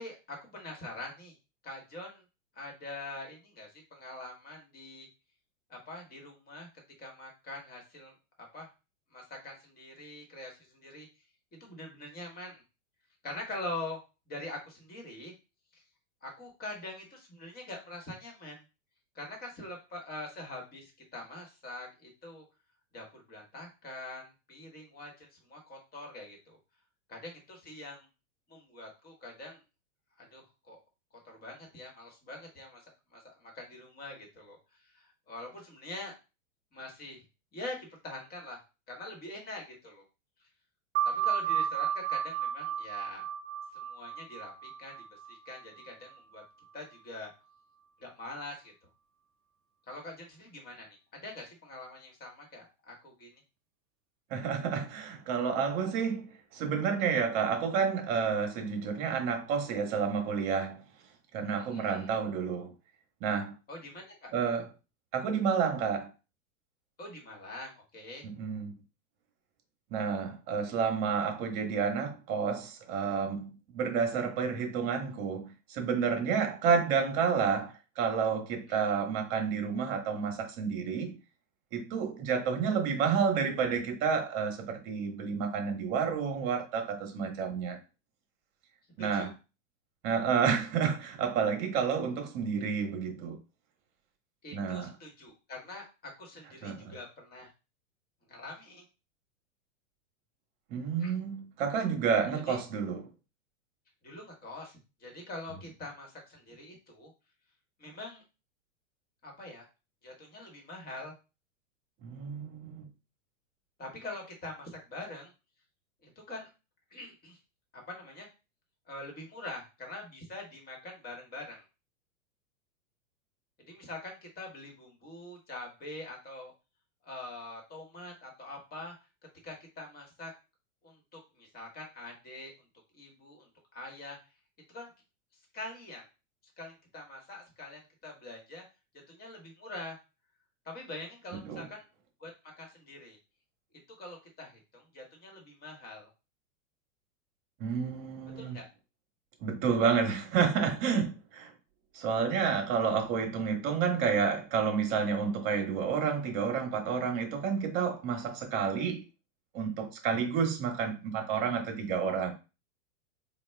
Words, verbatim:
Eh, aku penasaran nih, Kak Jon ada ini nggak sih pengalaman di apa, di rumah ketika makan hasil apa, masakan sendiri, kreasi sendiri, itu bener-bener nyaman? Karena kalau dari aku sendiri, aku kadang itu sebenarnya nggak merasa nyaman. Karena kan selepa eee, sehabis kita masak, itu dapur berantakan, piring, wajan, semua kotor kayak gitu. Kadang itu sih yang membuatku kadang, "Aduh kok kotor banget ya, males banget ya masak masak makan di rumah," gitu loh. Walaupun sebenarnya masih ya dipertahankan lah, karena lebih enak gitu loh. Tapi kalau di restoran kan kadang memang ya semuanya dirapikan, dibersihkan, jadi kadang membuat kita juga nggak malas gitu. Kalau Kak Jon sendiri gimana nih? Ada nggak sih pengalaman yang sama kayak aku gini? Kalau aku sih sebenarnya ya Kak, aku kan eh, sejujurnya anak kos ya selama kuliah karena aku Mhm. merantau dulu. Nah, Oh di mana Kak? eh, aku di Malang Kak. Oh di Malang, oke. Mm-mm. Nah, eh, selama aku jadi anak kos, em, berdasar perhitunganku, sebenarnya kadangkala kalau kita makan di rumah atau masak sendiri, itu jatuhnya lebih mahal daripada kita eh, seperti beli makanan di warung, warteg, atau semacamnya. Setuju. Nah, heeh, apalagi kalau untuk sendiri begitu. Itu Nah, setuju, karena aku sendiri juga heeh. pernah mengalami. Hmm, kakak juga Jadi ngekos dulu. dulu ngekos. Jadi kalau kita masak sendiri itu memang apa ya, jatuhnya lebih mahal. Hmm. Tapi kalau kita masak bareng itu kan apa namanya, eee, lebih murah karena bisa dimakan bareng-bareng. Jadi misalkan kita beli bumbu, cabe, atau, eee, tomat atau apa, ketika kita masak untuk misalkan adik, untuk ibu, untuk ayah, itu kan ki sekalian, sekalian kita masak, sekalian kita belanja, jatuhnya lebih murah. Tapi bayangin kalau Betul. misalkan buat makan sendiri, itu kalau kita hitung jatuhnya lebih mahal, betul Hmm, nggak? betul banget. Soalnya kalau aku hitung-hitung kan kayak kalau misalnya untuk kayak dua orang, tiga orang, empat orang itu kan kita masak sekali untuk sekaligus makan empat orang atau tiga orang.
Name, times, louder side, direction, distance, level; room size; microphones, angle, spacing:
voice 1, 0.0-1.4 1.6-2.2 2.5-5.1 5.7-6.7 7.0-8.7 9.1-11.1 11.5-12.6 13.2-14.0 14.3-15.3 15.7-15.8 16.2-18.6 19.2-22.4 22.9-26.6 27.1-28.1 28.5-29.6 30.2-30.8 31.2-32.8 33.1-36.2 36.7-37.2 37.5-38.6 38.9-40.0 41.0-43.3 43.7-46.4 46.7-47.3 48.0-48.7 49.9-53.4 61.7-62.1 63.7-64.3 67.0-68.2 78.7-79.0 89.0-89.3 94.4-97.5 98.3-98.8 101.0-101.1 102.5-102.6 104.0-107.1 107.8-108.2 109.2-109.7 110.0-111.1 113.8-115.3 116.0-116.5 116.9-117.4 117.7-118.3 118.9-121.7 123.6-126.5 127.0-129.0 129.4-130.3 130.8-132.5 132.9-134.2 134.7-134.9 135.5-136.1 136.6-138.6 139.1-140.0 140.7-141.8 142.2-143.2 143.9-146.1 148.4-148.7, left 2 dB, 20° left, 1.6 m, -44 dB
sound 1, 40.9-46.1, right 9 dB, 25° right, 0.5 m, -33 dB
voice 2, 54.3-60.8 61.3-62.7 63.2-63.5 64.3-64.6 65.1-66.1 68.2-68.7 69.9-81.1 81.7-87.8 89.0-89.3 90.0-93.4 94.5-94.9 96.6-96.9 100.7-103.0 112.0-112.9 141.5-141.6 147.6-148.6 149.4-151.5 151.9-159.0 159.5-162.3, right 6 dB, 45° right, 1.3 m, -30 dB
4.2 x 2.5 x 3.4 m
hypercardioid pair, 120°, 41 cm